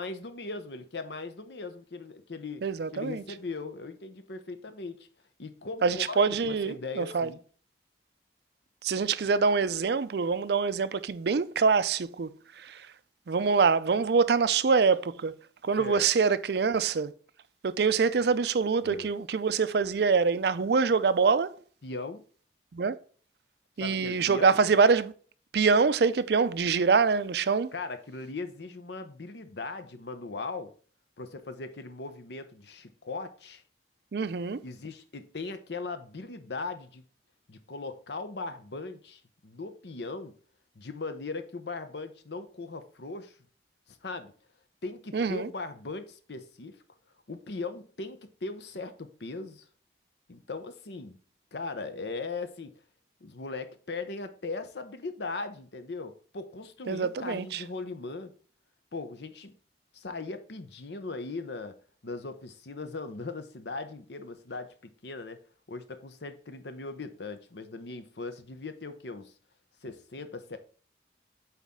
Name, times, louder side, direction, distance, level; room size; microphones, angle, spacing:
voice 1, 0.0-2.7 2.9-5.1 5.4-7.4 15.8-16.1 18.8-19.1 21.8-22.2 23.8-24.6 27.7-30.7 31.2-33.6 34.6-37.0 37.5-40.3 40.8-43.4 43.9-44.3 44.8-46.8 47.3-49.7 50.3-51.2 51.5-52.7 53.2-58.3 58.9-59.5 59.9-61.8 62.0-65.4 65.7-69.3 69.8-70.6, left 3 dB, 70° left, 0.8 m, -39 dB
voice 2, 2.6-3.2 5.8-7.3 8.8-12.3 12.6-12.9 13.3-15.3 15.6-17.1 17.6-21.5 22.7-23.0 23.8-25.1 25.5-27.7 34.1-34.6 45.1-45.5 56.9-57.6, right 5 dB, 65° right, 0.4 m, -25 dB
8.0 x 4.2 x 3.6 m
head